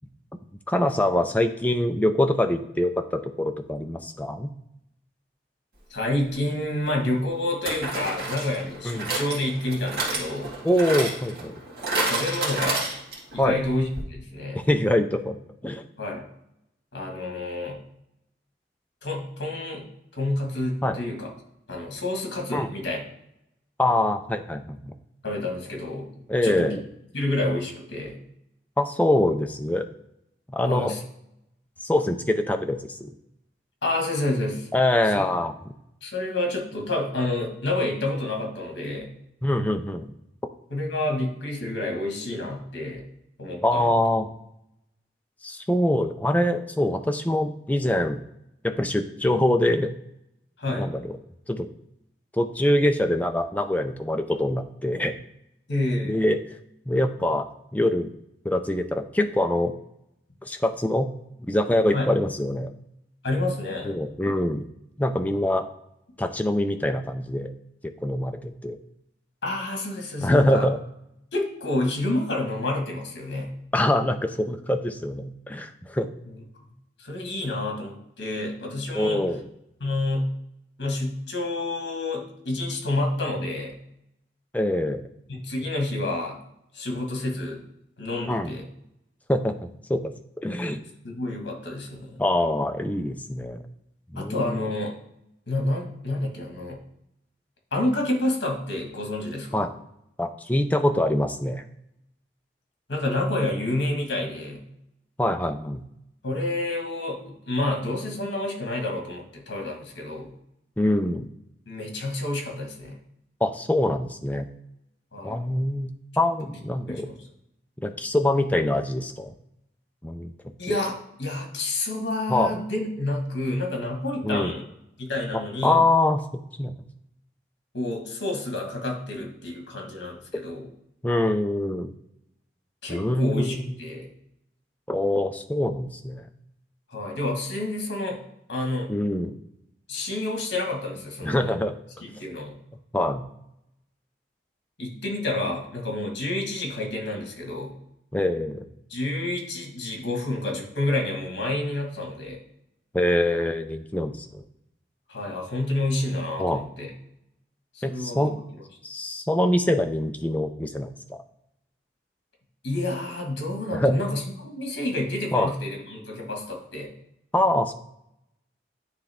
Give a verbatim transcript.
かなさんは最近旅行とかで行ってよかったところとかありますか？最近、まあ旅行というか、名古屋に出うん。張で行ってみたんですけど、おお、はい食べ物が意はい。外と美味しくてですね、はい。意外と。はい。あのー、とん、とん、とんかつはい。というか、あの、ソースカツうん。みたいなああ、はいはいはいはい。食べたんですけど、えちょっとびっくりえ。するぐらい美味しくて、あ、そうですね。ああ、すの、ソースにつけて食べるやつです。あー、そうです、そうです。ええ、そあー、それがちょっとた、あの、名古屋行ったことなかったので、うんうんうん。それがびっくりするぐらい美味しいなって思っあたのと、あ、そう、あれ、そう、私も以前、やっぱり出張で、はい。なんだろう、ちょっと途中下車でなが名古屋に泊まることになって、で、で、やっぱ夜ふらついてたら結構あの、串カツの居酒屋がいっぱいありはい。ますよね。ありますね。もう、うん。なんかみんな立ち飲みみたいな感じで結構飲まれてて。ああ、そうです、そうです。なんか、結構昼間から飲まれてますよね。ああ、なんかそんな感じですよね。なんかそれいいなと思って、私うも、ん。あの、まあ、出張一日泊まったので、ええ。次の日は仕事せず飲んうん。でて、そうか、そうか。すごい、すごい良かったですね。ああ、いいですね。うあとあん。の、な、なん、なんだっけ、あの、あんかけパスタってご存知ですか？はい。あ、聞いたことありますね。なんか名古屋有名みたいで、はいはいはい。これを、まあ、どうせそんな美味しくないだろうと思って食べたんですけど、うん。めちゃくちゃ美味しかったですね。あ、そうなんですね。あはい。ん、ちょっとびっパン、なんだろくりしました。う。焼きそばみたいな味ですか？なんだっけ。いや、焼きそばはでなく、なんかナポリい。タンうん。みたいなあ、のに、ああ、そっちなんです。こう、ソースがかかってるっていう感じなんですけど、うーん。う結構美味しくーん。て、ああ、そうなんですね。はい。で、私全然その、あの、うん。信用してなかったんですよ、その、好きっていうのを。は行ってみたら、なんかもうじゅういちじ開店なんですけど、い。えじゅういちじごふんかじゅっぷんぐらいにはもう満員になってたので、ー、えー、人気なんですね。はい、あ、本当に美味しいんだなと思っはて、い。え、それは驚そ、きました。その店が人気の店なんですか？ いやー、どうなんだ、なんかその店以外出てこなくはて、でもあんかけパスタって。い。ああ、そ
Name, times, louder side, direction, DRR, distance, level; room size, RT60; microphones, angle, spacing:
voice 1, 0.7-4.5 8.8-9.2 10.6-11.6 13.4-13.6 14.5-15.4 15.6-15.8 20.8-21.0 22.5-22.7 23.8-24.9 26.3-26.8 28.8-29.9 30.5-30.9 31.8-33.1 34.7-35.7 39.4-40.1 43.6-44.3 45.4-48.2 48.6-49.9 50.7-51.1 51.5-51.7 52.3-55.1 56.1-56.4 56.9-58.1 58.4-59.7 60.4-61.1 61.4-62.7 63.8-64.7 65.0-65.7 66.2-67.5 68.0-68.8 70.2-70.8 73.7-76.1 78.9-79.4 84.5-85.0 88.3-88.5 89.3-89.5 89.9-90.1 90.4-90.8 92.2-93.6 94.1-94.7 99.5-99.7 100.2-101.6 105.2-105.8 110.8-111.3 113.4-114.5 115.2-117.1 117.8-119.3 120.0-120.3 122.3-122.5 124.2-124.5 125.3-126.7 131.0-131.9 132.9-133.6 134.9-136.2 138.9-139.4 141.2-141.7 142.9-143.2 148.1-148.7 152.9-154.4 156.4-156.6 157.8-158.3 158.8-161.2 163.7-163.9 165.3-165.5 167.3-167.7, left 1 dB, 10° left, 6 dB, 0.4 m, -24 dB
voice 2, 5.9-10.5 12.1-12.9 13.3-14.6 16.0-16.2 16.9-17.8 19.0-19.9 20.1-21.3 21.7-23.0 25.2-26.1 26.4-26.8 27.1-28.2 30.6-31.0 33.8-34.7 35.1-35.4 36.0-39.1 40.7-43.0 43.4-43.9 50.6-50.9 55.7-56.2 61.9-62.1 63.2-64.0 69.4-70.7 71.3-73.5 76.3-76.4 77.0-79.3 79.8-80.3 80.8-83.8 85.3-86.4 86.7-87.6 88.0-88.7 91.0-92.2 94.1-95.0 95.5-96.8 97.7-99.6 102.9-104.6 106.2-110.3 111.7-113.0 115.1-115.5 116.9-117.3 120.6-124.7 125.0-125.8 127.7-130.7 132.8-134.1 136.9-138.2 138.5-138.9 139.9-141.6 142.0-142.6 144.8-147.7 148.9-152.4 155.1-156.9 157.7-158.3 162.6-166.9, left 2 dB, 70° left, 1 dB, 1.7 m, -29 dB
sound 1, 6.4-6.5 7.6-13.4 13.7-13.8 14.0-14.1, right 2 dB, 60° right, 1.9 m, -30 dB
9.6 x 3.4 x 3.5 m, 0.80 s
head